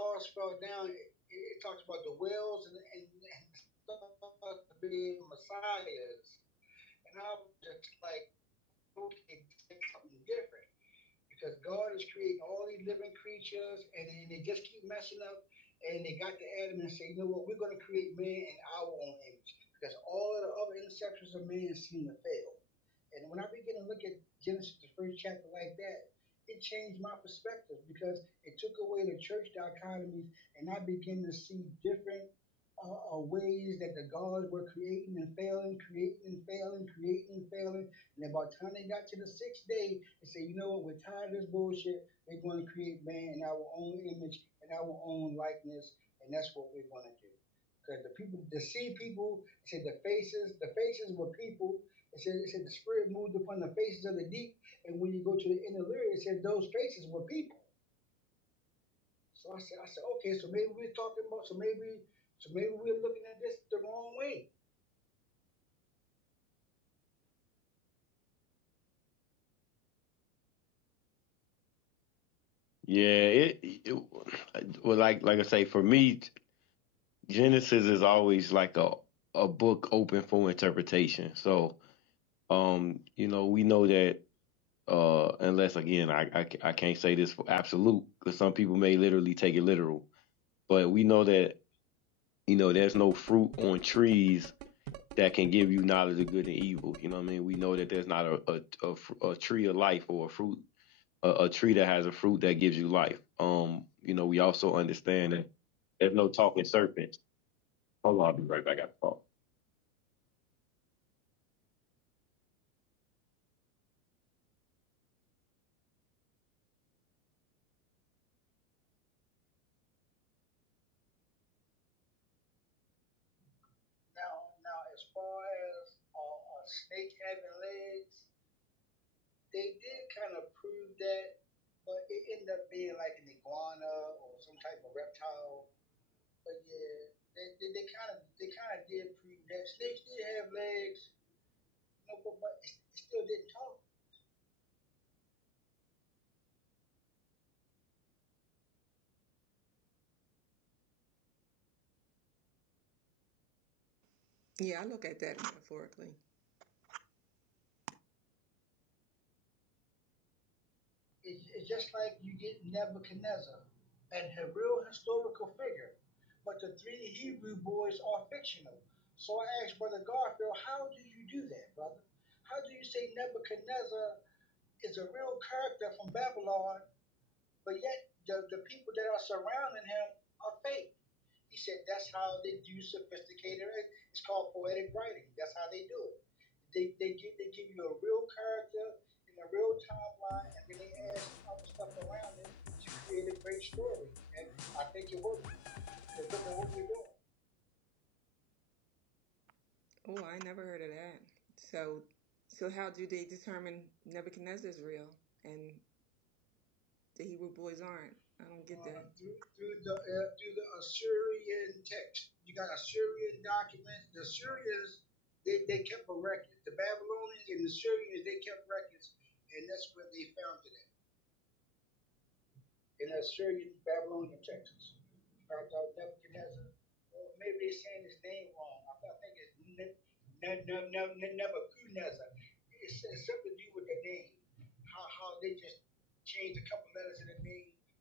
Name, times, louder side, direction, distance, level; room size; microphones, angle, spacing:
voice 1, 0.0-3.6 3.9-6.4 6.7-7.8 8.0-8.2 9.0-9.4 9.7-10.6 10.9-11.0 11.4-19.3 19.8-22.5 23.1-24.2 24.4-26.0 26.5-32.2 32.8-42.0 42.3-45.9 46.2-47.3 47.8-49.4 49.7-51.8 52.1-57.6 59.4-62.0 62.4-64.4 124.2-125.8 126.1-128.2 129.5-131.3 131.9-135.6 136.5-137.1 137.4-141.1 142.1-143.7 161.2-163.6 164.1-165.9 166.4-168.8 169.2-171.9 172.4-174.2 174.8-176.8 177.7-178.0 178.2-180.1 180.4-180.8 181.5-186.1 186.7-188.9 189.3-192.5 192.8-194.5 194.7-195.4 196.1-197.1 208.7-215.0 215.4-216.4 216.7-219.1 219.5-220.8 223.0-224.9 225.5-226.7 227.1-229.9 230.4-234.3 234.8-235.7 236.3-237.7, left 2 dB, 5° left, 0.5 m, -41 dB
voice 2, 72.9-76.2 77.3-79.0 79.3-81.7 82.5-84.2 84.9-90.0 90.7-91.5 92.5-94.5 95.2-100.6 101.2-105.4 106.0-107.1 108.0-109.1, left 14 dB, 85° left, 0.7 m, -28 dB
sound 1, 92.8-98.0, right 12 dB, 30° right, 0.7 m, -45 dB
voice 3, 154.6-156.2 156.9-157.0 200.0-201.3 201.6-202.0 202.5-205.2 205.4-205.8 207.2-209.1, right 12 dB, 65° right, 0.8 m, -45 dB
sound 2, 190.3-197.1, left 7 dB, 50° left, 0.6 m, -50 dB
8.5 x 4.6 x 3.8 m
supercardioid pair, 170°, 44 cm